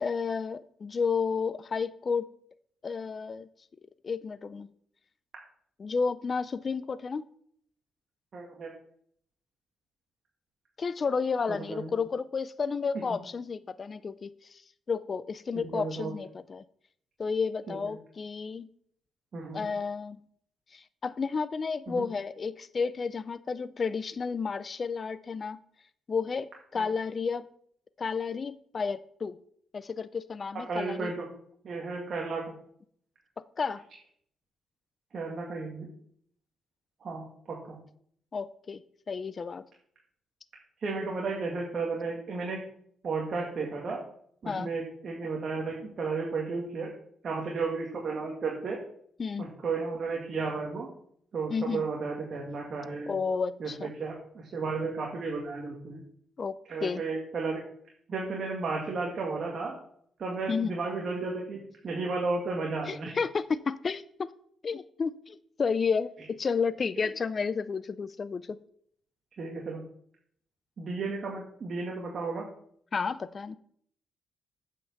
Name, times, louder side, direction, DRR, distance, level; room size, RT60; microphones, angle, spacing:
voice 1, 0.0-2.2 2.8-3.5 4.0-4.7 5.8-7.3 10.8-14.6 14.9-16.6 17.2-18.7 19.5-20.2 20.7-25.6 26.1-26.5 26.7-27.4 28.0-29.3 29.7-31.1 33.6-33.8 38.3-38.8 39.1-39.6 44.5-44.7 49.2-49.4 51.5-51.8 53.1-53.9 56.4-56.5 56.8-57.0 60.5-60.7 62.9-64.3 64.6-68.6 72.9-73.6, left 5 dB, 40° left, 15 dB, 0.5 m, -31 dB
voice 2, 8.3-8.7 11.5-11.9 12.9-13.0 15.5-16.1 17.7-17.8 19.3-19.7 21.9-22.1 26.7-26.9 30.5-31.3 31.6-32.5 35.1-35.9 37.0-37.8 40.8-42.6 43.0-44.0 44.4-46.9 47.2-48.8 49.4-50.9 51.3-53.1 53.6-56.0 56.7-57.6 58.1-59.7 60.2-63.1 69.4-69.8 70.8-72.5, right 4 dB, 50° right, -1 dB, 2.0 m, -33 dB
7.8 x 6.0 x 7.1 m, 0.65 s
cardioid pair, 90°, 0 cm